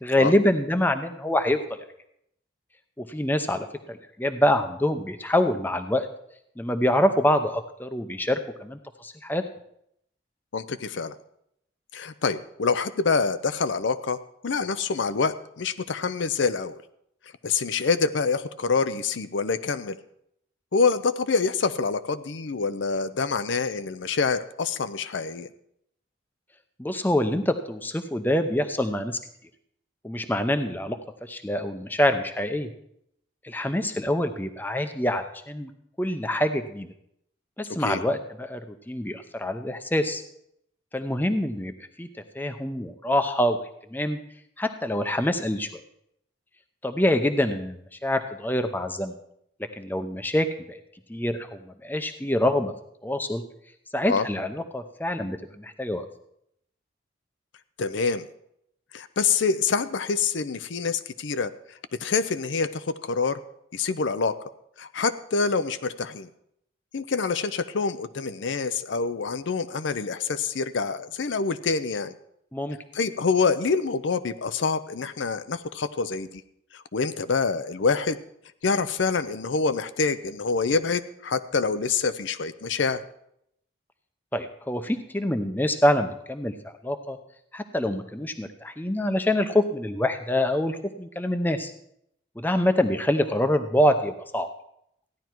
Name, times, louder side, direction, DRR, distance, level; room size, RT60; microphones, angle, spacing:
voice 1, 0.0-1.6 3.0-6.1 6.6-9.4 26.8-29.2 30.0-32.7 33.4-35.7 36.0-36.9 37.6-40.2 40.9-41.7 42.0-42.1 42.3-43.6 43.9-44.2 44.6-45.7 46.8-49.1 49.8-50.8 51.1-52.7 53.0-53.4 53.9-56.0 72.5-72.8 84.3-87.2 87.5-91.7 92.4-94.5, left 1 dB, 10° left, 8 dB, 0.7 m, -25 dB
voice 2, 10.5-11.1 11.9-14.2 14.4-16.8 17.4-20.0 20.7-25.5 37.8-38.0 54.1-54.3 57.8-58.3 58.9-61.5 61.9-63.4 63.7-64.3 64.8-66.3 66.9-72.1 72.9-76.3 76.7-78.2 78.6-83.0, left 4 dB, 80° left, 12 dB, 0.6 m, -26 dB
15.0 x 10.5 x 4.5 m, 0.75 s
head